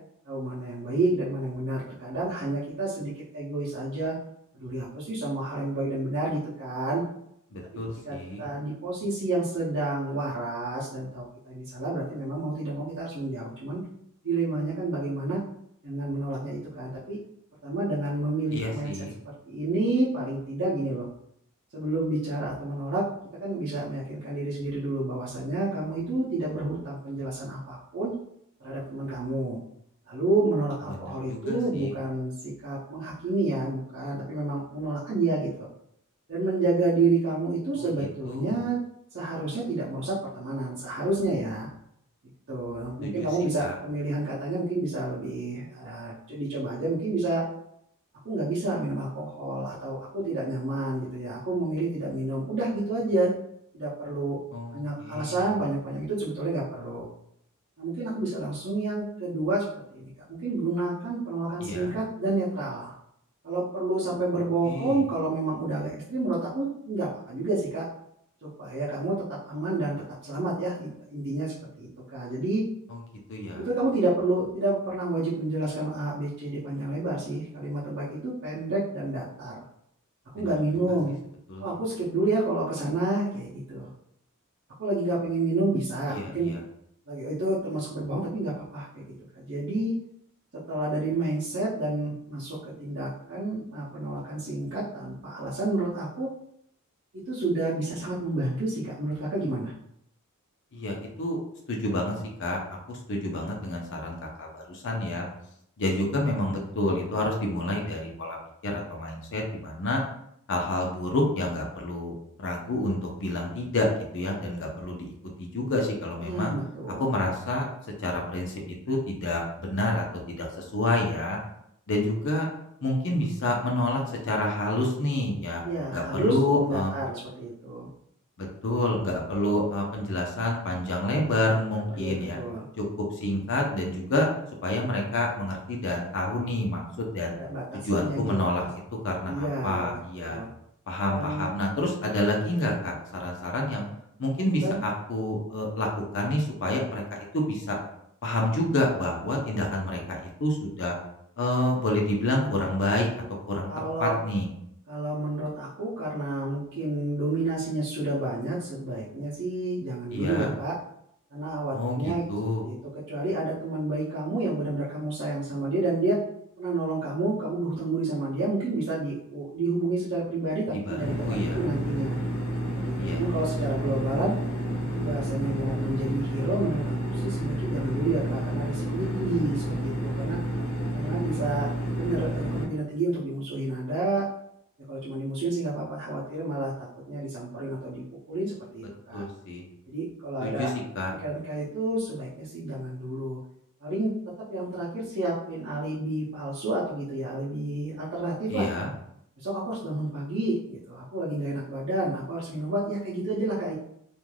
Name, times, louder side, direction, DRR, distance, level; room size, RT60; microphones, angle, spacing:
voice 1, 0.3-4.1 4.5-7.0 8.0-13.8 14.2-15.4 15.8-17.2 17.6-18.9 19.4-21.1 21.7-23.0 23.4-28.1 28.6-29.6 30.1-32.3 32.6-35.7 36.3-38.8 39.1-41.7 42.5-47.4 48.2-53.3 53.7-54.4 54.7-57.1 57.8-59.6 59.9-62.9 63.4-67.9 68.4-72.6 73.5-79.6 80.3-81.2 81.6-83.9 84.8-86.6 87.1-89.0 89.3-89.9 90.7-96.3 97.3-99.7 116.2-117.0 125.6-126.3 126.6-127.9 131.9-132.6 137.4-138.6 139.2-140.5 141.1-141.5 144.6-144.8 153.7-154.1 154.9-160.7 161.3-162.2 162.6-162.8 163.1-166.2 166.6-171.3 171.5-172.2 172.9-174.3 174.9-180.4 180.9-181.7 181.9-184.2 184.9-188.0 188.3-189.3 189.9-190.7 191.2-193.4 193.8-194.1 194.5-198.6 199.4-203.7, right 2 dB, 55° right, -9 dB, 0.6 m, -29 dB
voice 2, 7.5-8.5 18.5-19.1 30.9-31.9 37.8-38.6 43.0-43.1 43.6-43.7 54.5-55.4 61.6-61.9 64.6-65.0 72.9-73.0 73.3-73.6 80.4-80.5 81.5-81.7 86.1-86.6 100.7-101.4 101.7-102.1 102.4-102.6 102.9-105.3 105.8-108.4 108.6-110.0 110.5-112.1 112.4-115.1 115.4-116.5 117.0-117.7 118.0-121.4 121.9-122.5 122.8-125.6 125.9-126.9 128.4-132.4 132.8-134.3 134.6-137.3 137.8-138.6 139.0-140.4 140.9-143.9 144.2-145.9 146.1-147.8 148.2-151.0 151.4-153.7 154.0-154.5 160.1-160.5 161.7-162.6 170.7-171.6 173.0-173.4 189.1-189.6 190.4-190.7 191.0-191.1 198.5-198.9, left 1 dB, 60° left, 0 dB, 0.7 m, -28 dB
sound 1, 171.0-182.7, right 1 dB, 80° left, 1.0 m, -30 dB
3.2 x 2.5 x 2.2 m, 0.73 s
head